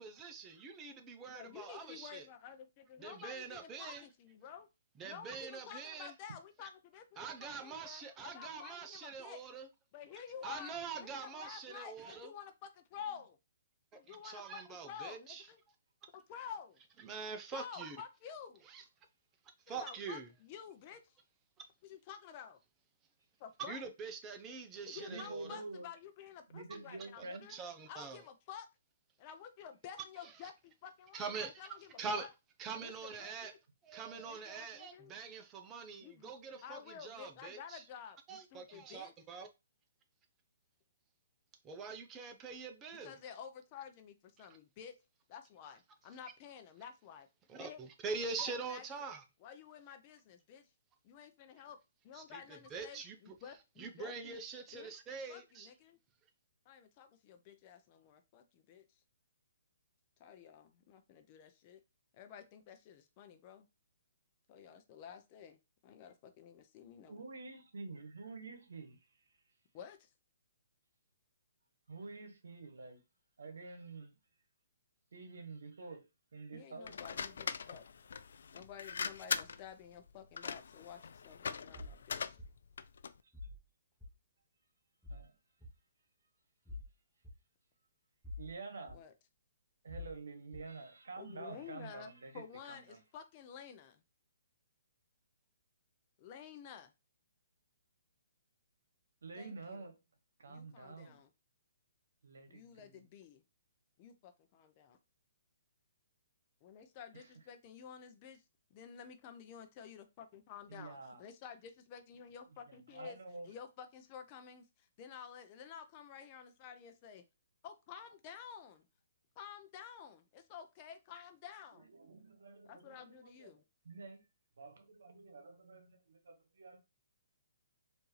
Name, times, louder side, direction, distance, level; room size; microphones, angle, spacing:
voice 1, 0.0-2.2 3.0-4.0 5.0-6.1 7.2-9.7 10.4-12.3 14.1-15.5 17.0-18.0 18.7-18.8 19.7-20.3 23.7-25.6 27.2-28.2 31.1-31.7 32.0-32.3 32.6-33.5 33.8-37.8 38.3-39.5 41.6-43.1 47.5-49.2 52.1-53.3 53.8-55.7, right 5 dB, 20° right, 0.7 m, -44 dB
voice 2, 1.3-4.7 5.0-9.4 9.9-13.4 13.9-15.6 16.1-16.8 17.5-18.6 19.7-21.2 21.8-22.6 23.4-23.8 24.9-27.6 27.9-28.7 29.2-32.3 32.8-33.6 34.1-35.1 36.0-36.3 36.6-39.1 43.0-45.0 45.3-47.3 47.6-47.8 48.4-49.0 49.4-50.7 51.0-51.8 52.0-54.4 54.7-54.9 55.3-56.0 56.7-59.0 60.2-61.8 62.1-63.7 64.5-67.2 69.7-70.1 76.5-77.8 78.5-82.4 88.9-89.1 91.2-94.0 96.2-96.9 99.4-99.9 100.5-101.3 102.5-103.4 104.0-105.0 106.6-108.4 108.7-113.2 113.4-117.2 117.6-118.9 119.4-121.9 122.6-123.6, left 8 dB, 35° left, 0.6 m, -51 dB
voice 3, 25.1-25.9 26.5-27.4 67.1-69.0 71.9-73.0 73.4-74.1 75.1-76.0 76.3-76.9 85.1-85.3 88.4-89.0 89.8-92.3 92.7-93.0 99.2-100.0 100.4-101.2 102.2-103.0 110.7-111.2 112.7-113.5 121.8-123.5 123.8-124.2 124.6-126.8, right 3 dB, 75° right, 1.1 m, -48 dB
putting cd into player, 76.8-83.2, left 6 dB, 70° left, 0.3 m, -41 dB
sound 1, 81.7-82.0 82.4-82.5 83.3-83.6 84.0-84.1 85.0-85.2 85.6-85.7 86.7-86.9 87.2-87.3 88.2-88.5 88.9-89.0 89.9-90.1 90.5-90.7, left 2 dB, ahead, 1.2 m, -46 dB
4.5 x 2.7 x 3.2 m
hypercardioid pair, 140°, 0 cm